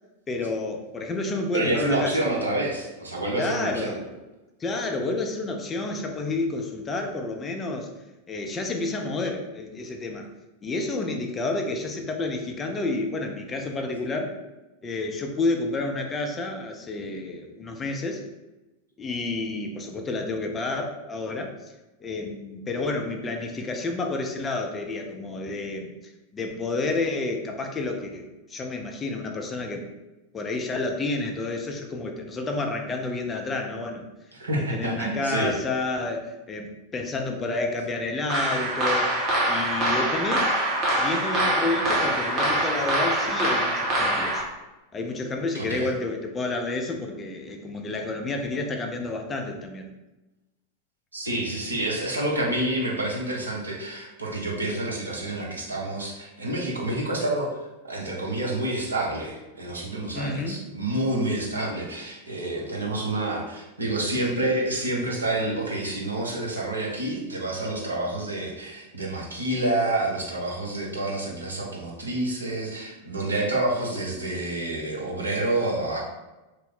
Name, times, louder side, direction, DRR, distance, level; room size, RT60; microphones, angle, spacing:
voice 1, 0.3-2.3 3.3-4.2 4.6-7.9 8.3-10.3 10.6-14.4 14.8-18.2 19.0-21.5 22.0-25.9 26.3-28.2 28.5-29.9 30.3-34.1 34.6-39.2 39.5-40.5 41.0-44.4 44.9-49.9 60.1-60.6, left 3 dB, 20° left, 3 dB, 0.4 m, -30 dB
voice 2, 1.5-3.9 34.3-35.5 45.5-45.9 51.1-57.6 57.8-76.0, right 1 dB, 80° right, -3 dB, 0.8 m, -28 dB
sound 1, 38.3-44.4, right 1 dB, 35° right, 0.7 m, -24 dB
2.8 x 2.0 x 3.8 m, 1.0 s
figure-of-eight pair, 90°, 0 cm